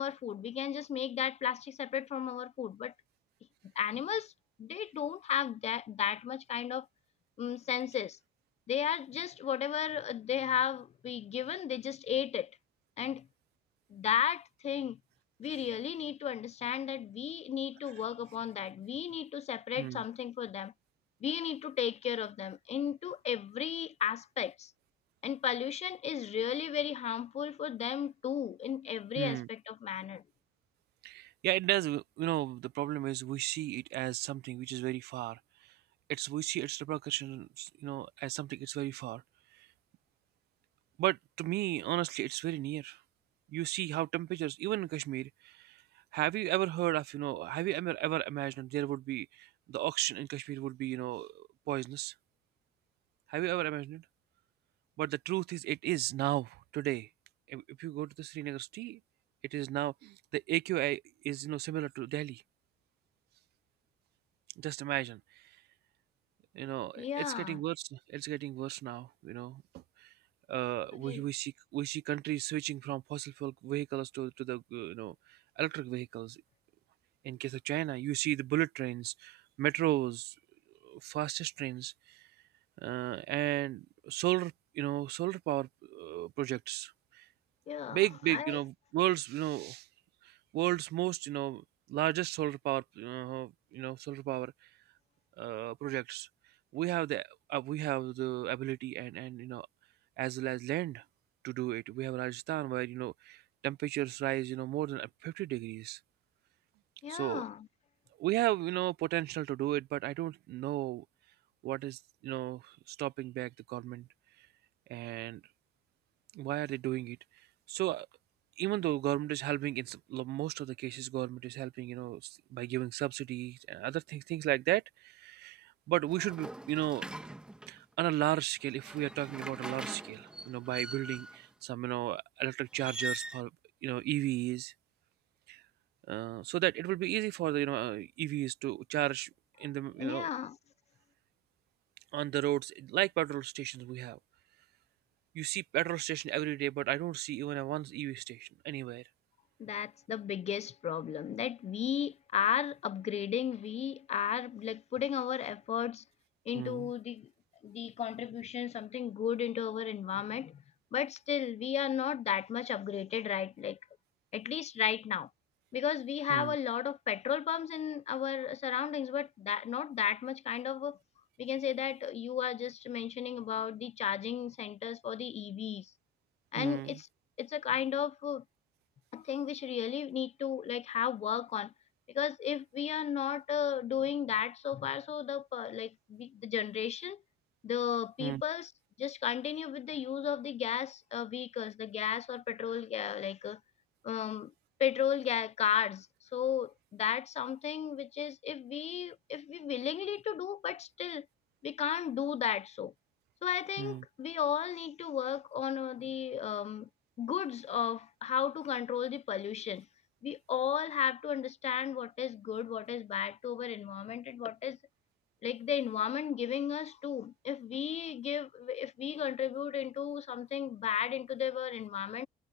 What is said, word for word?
our food. We can just make that plastic separate from our food, but animals, they don't have that that much kind of um, senses. They are just whatever they have we given, they just ate it. And that thing, we really need to understand that we need to work upon that. We need to separate Hmm. something for them. We need to take care of them into every aspects. And pollution is really very harmful for them too in every Hmm. aspect of manner. Yeah, it does. You know, the problem is we see it as something which is very far. It's we see its repercussions, you know, as something it's very far. But to me, honestly, it's very near. You see how temperatures, even in Kashmir. Have you ever heard of, you know, have you ever ever imagined there would be the oxygen in Kashmir would be, you know, poisonous? Have you ever imagined it? But the truth is, it is now, today. If, if you go to the Srinagar city, it is now. The A Q I is, you know, similar to Delhi. Just imagine. You know, it's Yeah. getting worse. It's getting worse now. You know, uh, we, we see we see countries switching from fossil fuel vehicles to to the uh, you know electric vehicles. In case of China, you see the bullet trains, metros, fastest trains, uh, and solar you know solar power uh, projects. Yeah, Big, big, you I know, world's you know world's most you know largest solar power you know, you know solar power uh, projects. We have the uh, we have the ability and and you know as well as land to do it. We have Rajasthan where you know temperatures rise you know more than fifty degrees. So yeah. we have you know potential to do it, but I don't know what is you know stopping back the government, and why are they doing it. So uh, even though government is helping in some, lo- most of the cases government is helping you know s- by giving subsidies and other things things like that, but we should be you know on a large scale. If we are talking about a large scale, you know by building some you know electric chargers for you know EVs, uh, so that it will be easy for the you know uh, E Vs to charge in the you know Yeah, on the roads like petrol stations we have. You see petrol station every day, but I don't see even a one E V station anywhere. that's the biggest problem, that we are upgrading, we are like putting our efforts Hmm. into the the contribution something good into our environment, but still we are not that much upgraded, right? Like at least right now, because we have Hmm. a lot of petrol pumps in our surroundings, but that not that much kind of a, we can say that you are just mentioning about the charging centers for the E Vs, and Hmm. it's it's a kind of uh, a thing which really need to like have work on, because if we are not uh, doing that so far, so the per- like we, the generation, the Hmm. peoples just continue with the use of the gas uh, vehicles, the gas or petrol uh, like uh, um petrol ga- cars. So that's something which is, if we if we willingly to do, but still we can't do that. So so I Hmm. think we all need to work on uh, the um, goods of how to control the pollution. We all have to understand what is good, what is bad to our environment, and what is like the environment giving us too. If we give, if we contribute into something bad into the, our environment,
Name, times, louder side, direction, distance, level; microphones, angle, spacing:
voice 1, 0.0-2.9 3.8-4.3 4.6-6.9 7.4-8.2 8.7-12.5 13.0-13.3 13.9-15.0 15.4-20.7 21.2-24.7 25.2-30.2 67.0-67.6 71.0-71.2 87.7-88.0 88.3-88.6 107.0-107.7 140.0-140.6 149.6-156.0 156.5-157.3 157.6-160.6 160.9-163.8 164.3-165.3 165.7-171.0 171.4-175.9 176.5-177.1 177.4-178.4 179.1-181.7 182.1-187.2 187.6-188.7 189.0-193.6 194.0-194.5 194.8-196.1 196.3-201.3 201.6-202.9 203.4-206.9 207.2-209.9 210.2-214.8 215.4-222.3, left 9 dB, 40° left, 0.5 m, -34 dB
voice 2, 29.2-29.5 31.0-35.4 36.1-39.2 41.0-43.0 43.5-45.8 46.1-52.1 53.3-54.0 55.0-57.1 57.5-59.0 59.5-62.4 64.6-65.2 66.5-70.1 70.5-76.4 77.2-80.3 80.8-82.2 82.8-87.2 87.9-89.9 90.2-91.6 91.9-94.5 95.4-96.3 96.7-99.7 100.2-101.0 101.4-106.0 107.1-107.4 108.2-111.0 111.6-114.1 114.9-115.4 116.3-117.2 117.7-118.1 118.6-127.1 127.7-133.5 133.8-134.7 135.5-135.6 136.1-139.3 139.6-140.3 142.1-144.2 145.3-149.0 156.5-156.9 166.3-166.6 176.6-177.0 188.2-188.4 203.8-204.0, right 16 dB, 75° right, 0.6 m, -34 dB
sound 1, 126.1-127.8 128.6-131.4 132.7-133.4, right 1 dB, 5° right, 1.6 m, -42 dB
cardioid pair, 110°, 17 cm